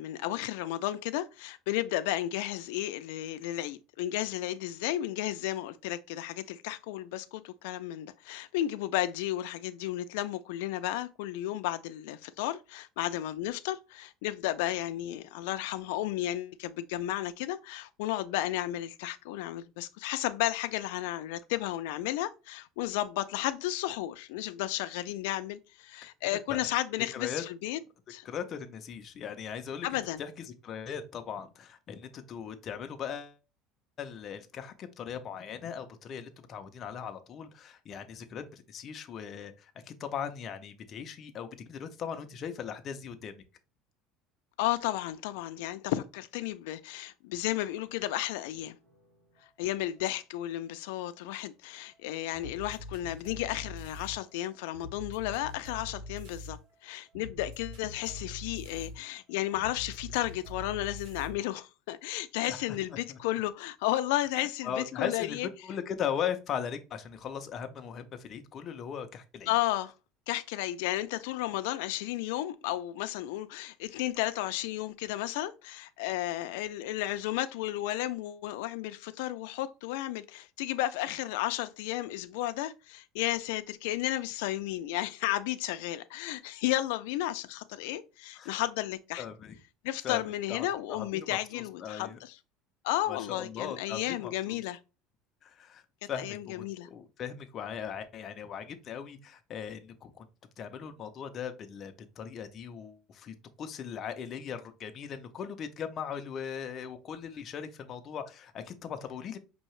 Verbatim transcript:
من أواخر رمضان كده بنبدأ بقى نجهّز إيه ل للعيد، بنجهّز للعيد إزاي؟ بنجهّز زي ما قُلت لك كده حاجات الكحك والبسكوت والكلام من ده، بنجيبوا بقى الدقيق والحاجات دي ونتلمّوا كلّنا بقى كل يوم بعد الفطار، بعد ما بنفطر نبدأ بقى يعني الله يرحمها أمي يعني كانت بتجمّعنا كده، ونقعد بقى نعمل الكحك ونعمل البسكوت، حسب بقى الحاجة اللي هنرتّبها ونعملها ونضبّط لحد السحور، نفضل شغّالين نعمل، آآ كنا لأ، ساعات بنخبز في ذكريات البيت ذكريات ما تتنسيش، يعني عايز أقول لِك أنتِ أبدًا. بتحكي ذكريات طبعًا، إن أنتم ت تعملوا بقى ال الكحك بطريقة معيّنة أو بالطريقة اللي أنتم متعودين عليها على طول، يعني ذكريات ما تتنسيش، وأكيد طبعًا يعني بتعيشي أو بتجيبي دلوقتي طبعًا وأنتِ شايفة الأحداث دي قدّامِك. آه طبعًا، طبعًا، يعني أنت فكّرتني ب ب زي ما بيقولوا كده بأحلى أيام، أيام الضحك والانبساط، الواحد آآ يعني الواحد كنا بنيجي آخر عشرة أيام في رمضان دول بقى، آخر عشرة أيام بالضبط، نبدأ كده تحس في آآ يعني ما أعرفش في target ورانا لازم نعمله، تحس إن البيت كلّه آه والله تحس آه، البيت كلّه تحسّي إن إيه البيت كلّه كده واقف على رجله عشان يخلّص أهم مهمة في العيد كلّه، اللي هو كحك العيد. آه، كحك العيد، يعني أنت طول رمضان عشرين يوم أو مثلًا نقول اتنين، تلاتة وعشرين يوم كده مثلًا، آآ ال العزومات والولام و واعمل فطار وحُط واعمل، تيجي بقى في آخر عشرة أيام أسبوع ده، يا ساتر كإننا مش صايمين، يعني عبيد شغالة، يالّا بينا عشان خاطر إيه، نحضّر للكحك، فاهمِك، نفطر فاهمِك، من هنا تحض وأمي تحضير تعجن مخصوص، أيوه، وتحضّر، آه ما شاء والله كان الله، تحضير أيام مخصوص. جميلة، كانت أيام فاهمِك ومت جميلة. وفاهمِك وع ع يعني وعاجبني أوي آآ إنكم كنتم بتعملوا الموضوع ده بال بالطريقة دي، وفي الطقوس العائلية الجميلة إن كلّه بيتجمّع ال وكل اللي يشارك في الموضوع، أكيد طبعًا. طَب قولي لي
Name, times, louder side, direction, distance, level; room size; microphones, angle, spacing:
voice 1, 0.0-27.8 28.1-28.3 29.8-30.2 44.6-48.8 49.6-65.5 69.5-69.9 70.3-89.2 89.8-92.4 92.8-94.8 96.1-96.9, left 14 dB, 85° left, 0.3 m, -33 dB
voice 2, 27.1-27.4 28.2-29.9 30.2-30.3 30.6-33.4 34.0-43.3 62.5-62.6 63.1-63.2 64.6-69.5 88.4-88.6 89.2-89.6 90.0-90.2 90.5-92.2 93.1-94.6 95.4-100.3 100.6-109.4, left 8 dB, 30° left, 0.5 m, -39 dB
sound 1, 47.6-61.6, left 1 dB, 90° right, 1.8 m, -46 dB
5.3 x 2.8 x 3.1 m
cardioid pair, 175°, 0 cm